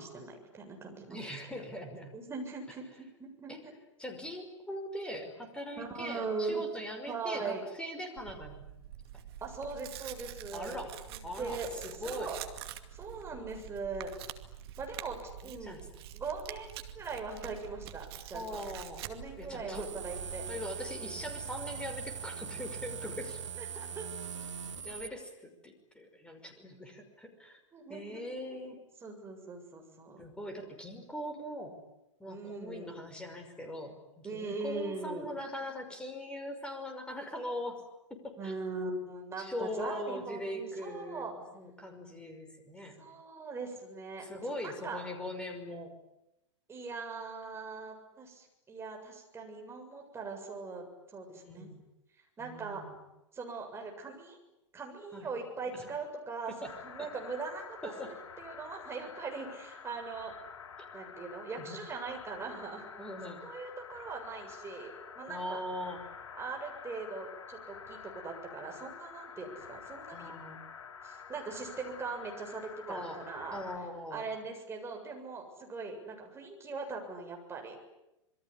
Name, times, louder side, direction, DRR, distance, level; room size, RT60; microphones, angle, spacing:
voice 1, 0.0-1.2 2.1-3.7 5.8-6.7 7.1-7.6 9.4-12.4 12.9-14.1 14.8-15.9 16.1-16.7 16.9-18.6 19.1-20.5 21.0-21.2 23.6-24.1 27.7-28.2 28.5-28.6 29.0-30.2 32.3-33.1 34.2-35.3 38.4-41.3 43.0-44.3 44.6-45.0 46.7-51.7 52.4-52.8 53.3-54.4 54.7-56.5 56.8-60.3 60.9-62.9 63.2-65.6 66.4-70.3 71.0-73.6 74.1-77.8, right 4 dB, 15° right, 2 dB, 7.2 m, -41 dB
voice 2, 1.1-2.1 3.5-3.6 4.0-8.7 10.5-12.3 15.4-15.8 18.3-19.1 19.4-19.9 20.5-23.4 24.8-27.6 27.9-28.8 30.2-31.8 32.2-37.8 38.1-38.5 39.4-43.1 44.2-45.9 51.4-51.9 52.4-53.0 55.1-55.3 55.7-55.9 56.5-56.7 57.0-57.1 57.8-58.1 61.6-61.8 63.0-63.4 65.3-66.0 70.1-70.6 72.9-73.2 73.5-74.3, left 1 dB, 5° left, 5 dB, 5.7 m, -41 dB
Tearing, 8.2-20.5, right 11 dB, 50° right, 2.4 m, -46 dB
sound 1, 19.7-25.1, right 7 dB, 70° right, 1.9 m, -41 dB
sound 2, 56.6-73.8, left 6 dB, 60° left, 6.8 m, -48 dB
27.0 x 22.5 x 9.9 m, 0.91 s
figure-of-eight pair, 100°, 16 cm